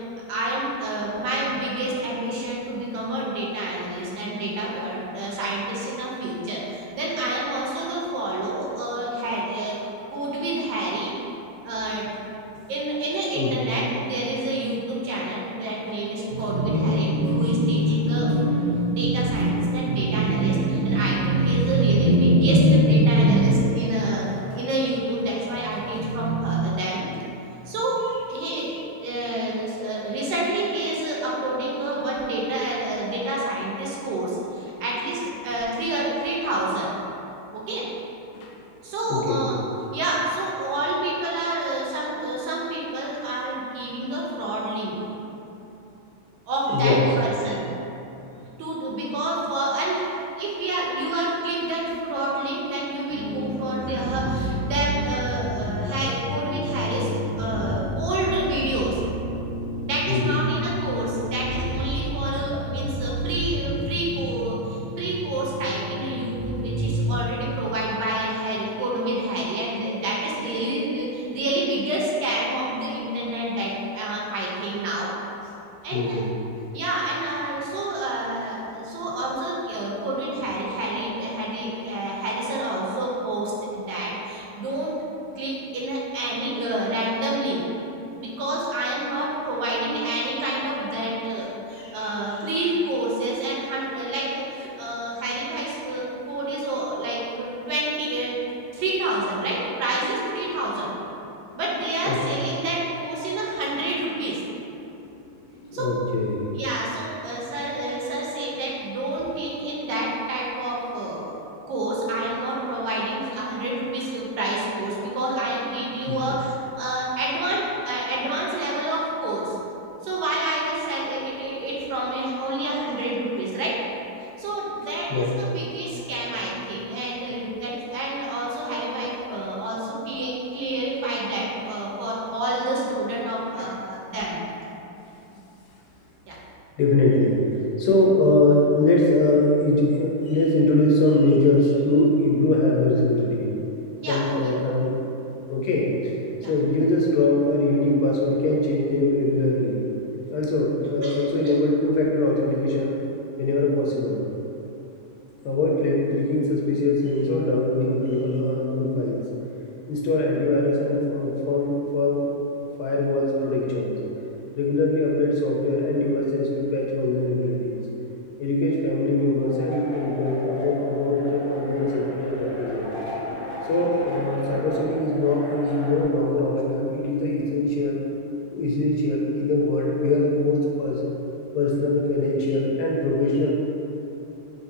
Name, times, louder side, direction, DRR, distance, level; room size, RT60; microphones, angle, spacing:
voice 1, 0.3-11.1 11.6-12.1 12.7-18.3 18.9-27.1 27.7-36.9 37.5-37.9 38.8-39.6 39.9-45.0 46.5-47.7 48.6-59.0 59.8-75.1 75.8-76.2 76.7-84.9 85.4-87.6 88.2-98.4 98.7-100.9 101.6-104.4 105.7-105.9 106.5-111.4 111.7-119.6 120.0-123.8 124.2-134.4 136.3-136.4 144.0-144.5 146.4-146.5 151.0-151.5, right 1 dB, 90° right, -4 dB, 2.3 m, -28 dB
voice 2, 13.3-13.7 28.8-28.9 38.4-38.5 39.1-39.4 46.7-47.0 60.1-60.4 75.9-76.3 91.8-92.4 102.1-102.2 105.5-106.5 107.5-107.6 116.1-116.4 125.1-125.3 129.0-129.2 133.6-133.7 136.8-137.4 137.8-143.5 144.1-145.0 145.5-146.1 146.4-149.8 150.3-153.0 153.4-154.2 155.4-159.2 159.9-162.3 162.8-164.0 164.5-167.8 168.4-172.9 173.7-178.0 178.5-181.0 181.5-183.5, left 2 dB, 90° left, -2 dB, 2.3 m, -22 dB
sound 1, 16.3-23.9 24.9-25.1 25.5-26.5, right 1 dB, 70° right, 1.9 m, -21 dB
sound 2, 53.1-67.2, equal, 50° right, 1.7 m, -30 dB
sound 3, 169.4-176.0, left 1 dB, 70° left, 2.1 m, -34 dB
5.3 x 2.6 x 2.5 m, 3.0 s
omnidirectional pair, 3.9 m